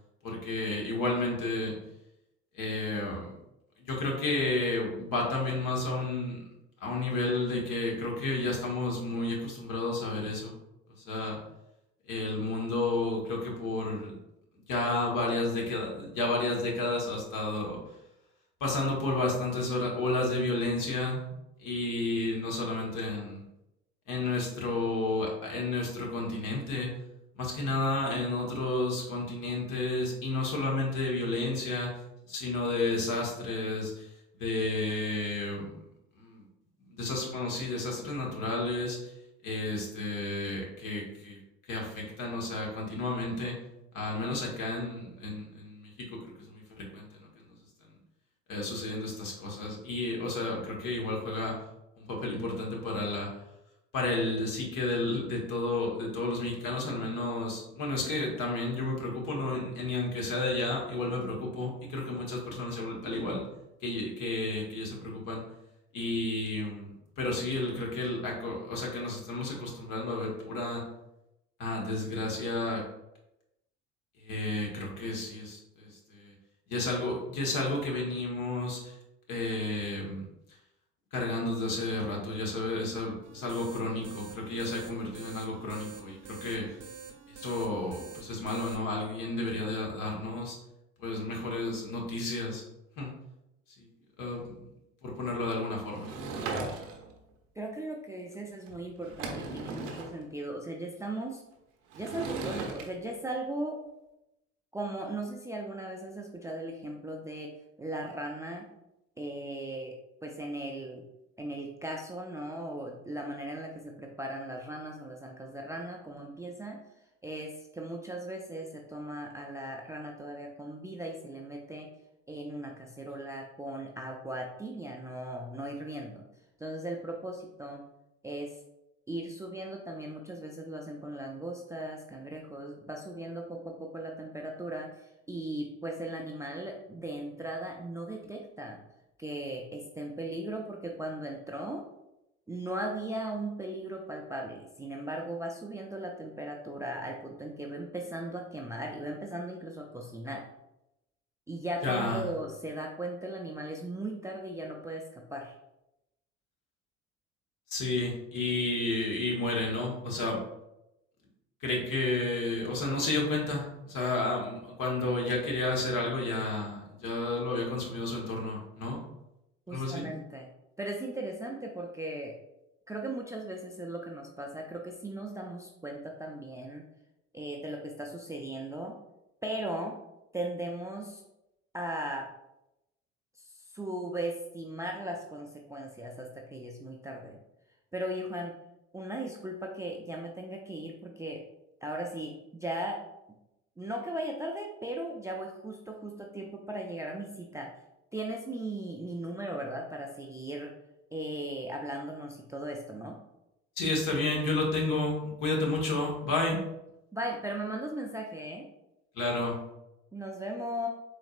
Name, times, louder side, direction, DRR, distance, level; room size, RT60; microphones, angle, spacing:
voice 1, 0.2-1.7 2.5-3.3 3.8-6.4 6.8-10.5 11.1-11.4 12.1-14.1 14.6-17.8 18.6-21.3 21.6-23.4 24.1-26.9 27.4-31.9 32.3-34.1 34.4-35.7 36.2-36.4 36.9-39.1 39.4-41.4 41.7-43.6 43.9-47.5 48.5-51.6 52.0-53.3 53.9-63.5 63.8-65.4 65.9-66.9 67.2-70.9 71.6-72.8 74.2-76.3 76.7-78.9 79.3-80.3 81.1-86.8 87.3-90.6 91.0-92.6 93.0-93.1 93.8-93.9 94.2-94.5 95.0-96.1 151.8-152.2 157.7-160.4 161.6-169.0 169.7-170.1 203.8-206.6 209.1-209.6, left 2 dB, 60° left, -1 dB, 1.3 m, -32 dB
sound 1, 83.2-88.8, right 6 dB, 40° right, 0.8 m, -47 dB
Sliding door / Wood, 95.9-97.2 98.7-98.8 99.0-100.1 101.9-102.8, right 3 dB, 75° right, 0.8 m, -37 dB
voice 2, 97.6-101.4 102.0-103.8 104.7-107.5 107.8-108.7 109.2-109.9 110.2-111.0 111.4-116.8 117.2-121.9 122.3-126.2 126.6-127.8 128.2-128.6 129.1-138.8 139.2-141.8 142.5-150.5 151.5-155.6 169.7-170.5 170.8-172.4 172.9-176.8 177.3-179.0 179.4-180.0 180.3-181.2 181.7-182.3 183.4-187.4 187.9-188.5 188.9-191.4 191.8-193.0 193.8-197.7 198.1-200.7 201.1-203.2 207.1-208.6 210.1-210.9, right 1 dB, 10° right, 1 dB, 0.4 m, -38 dB
4.1 x 3.2 x 2.4 m, 0.88 s
hypercardioid pair, 60°, 37 cm